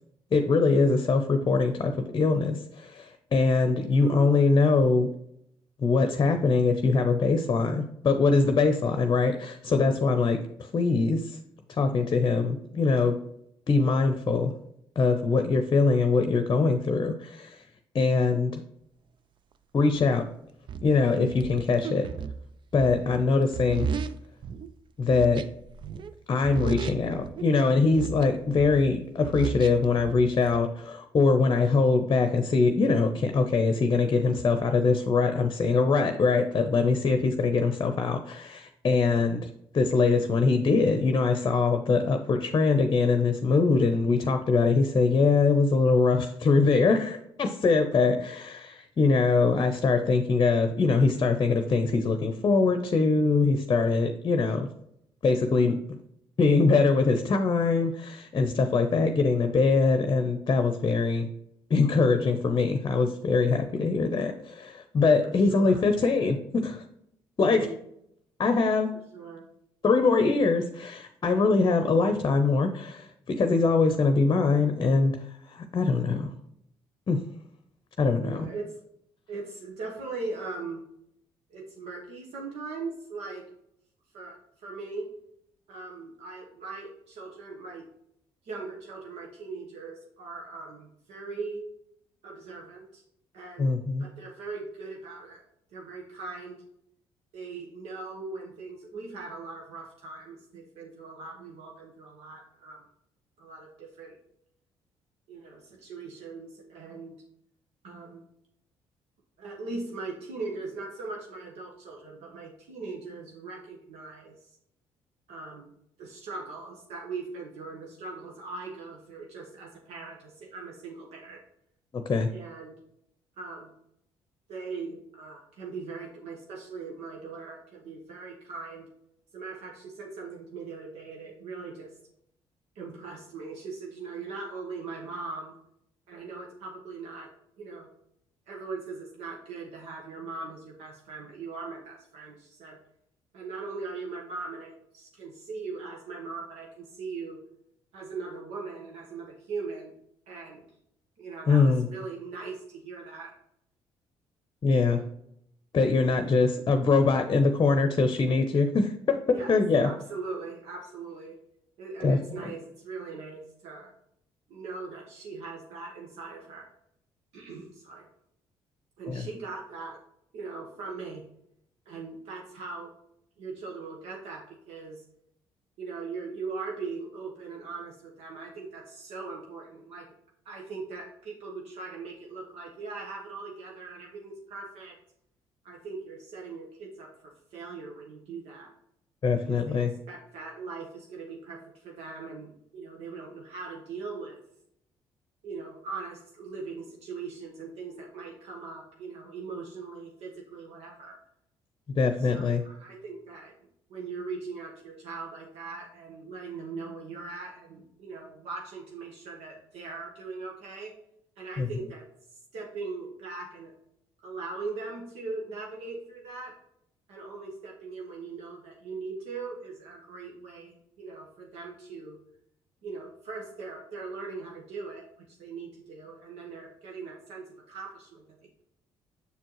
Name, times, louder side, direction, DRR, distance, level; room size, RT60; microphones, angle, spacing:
voice 1, 0.3-5.1 5.8-11.4 11.7-13.1 13.7-14.5 15.0-17.6 17.9-18.6 19.7-20.2 20.8-22.1 22.7-23.9 25.0-25.4 26.3-39.5 39.7-54.7 55.2-55.8 56.4-61.3 61.7-66.8 67.4-67.7 68.4-68.9 69.8-75.2 75.5-76.3 77.1-77.2 78.0-78.5 93.6-94.0 122.1-122.3 151.5-151.9 154.6-155.0 155.7-159.2 159.5-159.9 162.0-162.2 169.1-169.3 189.2-189.9 201.9-202.6 211.6-211.7, left 4 dB, 40° left, 7 dB, 0.7 m, -23 dB
voice 2, 3.9-4.3 10.0-10.2 39.0-39.3 65.2-65.9 67.4-67.7 69.1-69.5 78.2-78.8 79.3-80.8 81.5-83.4 84.1-85.1 85.7-87.8 88.4-91.6 92.2-93.0 93.3-93.7 94.0-95.4 95.7-96.6 97.3-102.9 103.4-104.2 105.3-107.2 107.8-108.2 109.4-114.3 115.3-115.7 116.0-121.4 122.3-122.7 123.4-123.7 124.5-128.9 129.3-131.9 132.7-135.5 136.1-137.3 137.6-137.9 138.5-142.8 143.3-147.4 147.9-149.9 150.3-150.6 151.2-153.3 156.2-156.4 159.3-161.3 161.8-163.9 164.5-166.7 167.3-168.1 169.0-170.0 170.3-171.2 171.9-172.9 173.4-175.0 175.8-180.1 180.4-185.0 185.6-188.7 189.5-194.4 195.4-201.2 202.3-203.5 203.9-210.9 211.4-212.0 212.5-213.7 214.2-216.5 217.1-222.2 222.8-228.2, right 4 dB, 80° right, 0 dB, 1.1 m, -40 dB
sound 1, 20.0-20.1 20.7-24.7 25.1-26.2 26.4-27.5 27.9-30.6, right 6 dB, 50° right, 0.4 m, -35 dB
7.0 x 4.4 x 3.0 m, 0.75 s
supercardioid pair, 65°, 11 cm